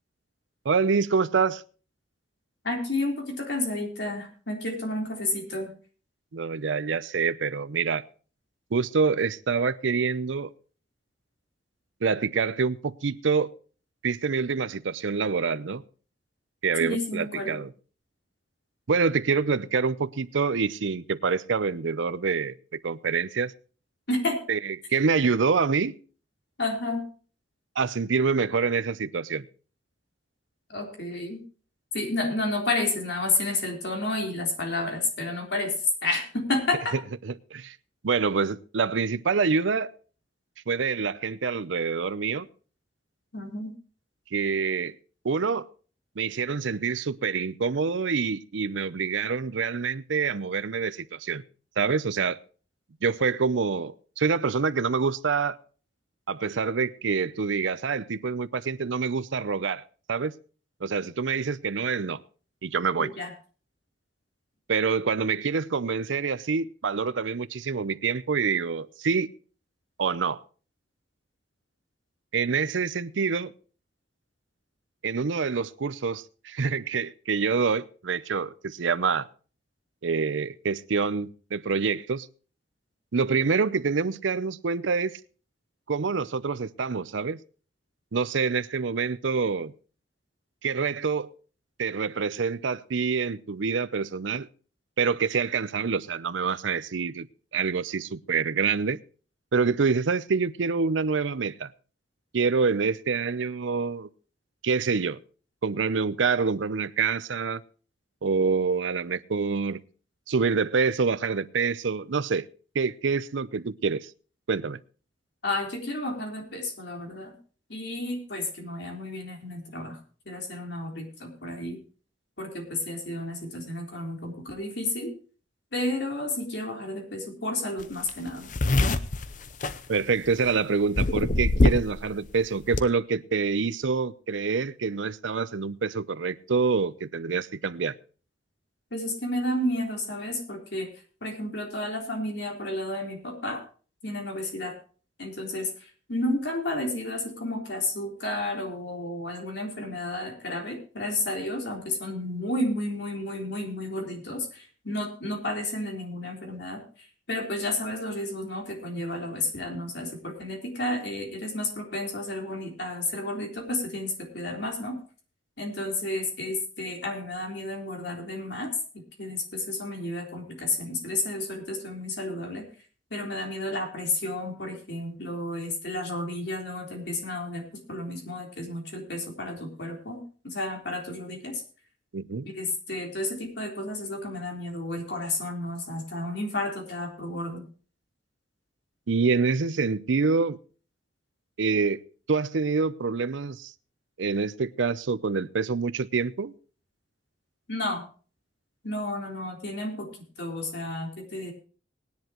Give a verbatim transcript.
Hola Liz, ¿cómo estás? Aquí un poquito cansadita, me quiero tomar un cafecito. No, ya, ya sé, pero mira, justo estaba queriendo platicarte un poquito, viste mi última situación laboral, ¿no? Que Sí, habíamos sí, ¿cuál? platicado. Bueno, te quiero platicar un poquito y sin que parezca vendedor de, de conferencias, eh, ¿qué me ayudó a mí Ajá, a sentirme mejor en esa situación? ok. Sí, no, no, no pareces, nada más tienes el tono y las palabras, pero no pareces. Bueno, pues la principal ayuda fue de la gente alrededor mío Ajá. que uno, me hicieron sentir súper incómodo y, y me obligaron realmente a moverme de situación, ¿sabes? O sea, yo fue como, soy una persona que no me gusta, a pesar de que tú digas, ah, el tipo es muy paciente, no me gusta rogar, ¿sabes? O sea, si tú me dices que no es no, y yo me voy. Ya. Pero cuando me quieres convencer y así, valoro también muchísimo mi tiempo y digo, sí o no. En ese sentido, en uno de los cursos que, que yo doy, de hecho, que se llama eh, gestión de proyectos, lo primero que tenemos que darnos cuenta es cómo nosotros estamos, ¿sabes? No sé en este momento qué reto te representa a ti en tu vida personal, pero que sea alcanzable, o sea, no me vas a decir algo así súper grande, pero que tú dices, ¿sabes qué? Yo quiero una nueva meta. Quiero en este año, qué sé yo, comprarme un carro, comprarme una casa, o a lo mejor subir de peso, bajar de peso, no sé, ¿qué, qué es lo que tú quieres? Cuéntame. Ah, yo quiero bajar de peso, la verdad. Y pues que me vaya muy bien en el trabajo. Quiero hacer un ahorrito por ahí, porque pues sí ha sido una situación económica un poco difícil, pero sí quiero bajar de peso por salud más que nada. Perfecto, esa era la pregunta. ¿Por qué quieres bajar de peso? ¿Qué fue lo que te hizo creer que no estabas en un peso correcto o que tendrías que cambiar? Pues es que me da miedo, ¿sabes? Porque, por ejemplo, toda la familia por el lado de mi papá tienen obesidad. Entonces, nunca han padecido así como que azúcar o alguna enfermedad grave, gracias a Dios, aunque son muy, muy, muy, muy, muy, muy gorditos, no, no padecen de ninguna enfermedad. Pero pues ya sabes los riesgos, ¿no? Que conlleva la obesidad, ¿no? O sea, si por genética eh, eres más propenso a ser, boni- a ser gordito, pues te tienes que cuidar más, ¿no? Entonces, este, a mí me da miedo engordar de más y que después eso me lleve a complicaciones. Gracias a Dios, ahorita estoy muy saludable, pero me da miedo la presión, por ejemplo, este, las rodillas luego te empiezan a doler, pues por lo mismo de que es mucho el peso para tu cuerpo, o sea, para tus rodillas. Ujú. Este, todo ese tipo de cosas es lo que me da miedo, o el corazón, ¿no? O sea, hasta un infarto te da por gordo. Y en ese sentido, eh, ¿tú has tenido problemas, en este caso, con el peso mucho tiempo? No, no, no, no, tienen poquito, o sea, ¿qué te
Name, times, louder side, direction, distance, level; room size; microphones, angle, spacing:
voice 1, 0.6-1.6 6.3-8.0 8.7-10.5 12.0-13.5 14.0-15.8 16.6-17.7 18.9-23.5 24.5-24.6 24.9-26.0 27.8-29.5 37.2-37.8 38.0-39.9 40.7-42.5 44.3-44.9 45.2-45.7 46.2-51.4 51.8-52.4 53.0-55.6 56.3-59.8 60.1-60.3 60.8-62.2 62.6-63.1 64.7-69.3 70.0-70.4 72.3-73.5 75.0-79.3 80.0-82.3 83.1-85.2 85.9-87.4 88.1-89.7 90.6-91.3 91.8-94.5 95.0-97.3 97.5-99.0 99.5-101.7 102.3-104.1 104.6-105.2 105.6-107.6 108.2-109.8 110.3-112.5 112.7-114.1 114.5-114.8 129.9-137.9 182.1-182.5 189.1-190.6 191.6-192.0 192.3-193.7 194.2-196.5, right 5 dB, 85° right, 0.6 m, -26 dB
voice 2, 2.6-5.7 16.8-17.6 24.1-24.4 26.6-27.1 30.7-31.4 31.9-35.7 36.0-36.9 43.3-43.7 63.0-63.3 115.4-117.3 117.7-120.0 120.3-121.8 122.4-125.1 125.7-128.5 138.9-140.9 141.2-143.6 144.0-144.7 145.2-156.8 157.3-165.0 165.6-168.7 169.2-172.6 173.1-181.6 182.5-187.6 197.7-198.0 198.8-200.1 200.4-201.5, left 2 dB, 65° left, 3.8 m, -31 dB
sound 1, 127.8-127.9 128.1-130.5 131.0-132.0 132.3-132.8, left 2 dB, 45° left, 0.7 m, -23 dB
19.5 x 10.5 x 3.0 m
head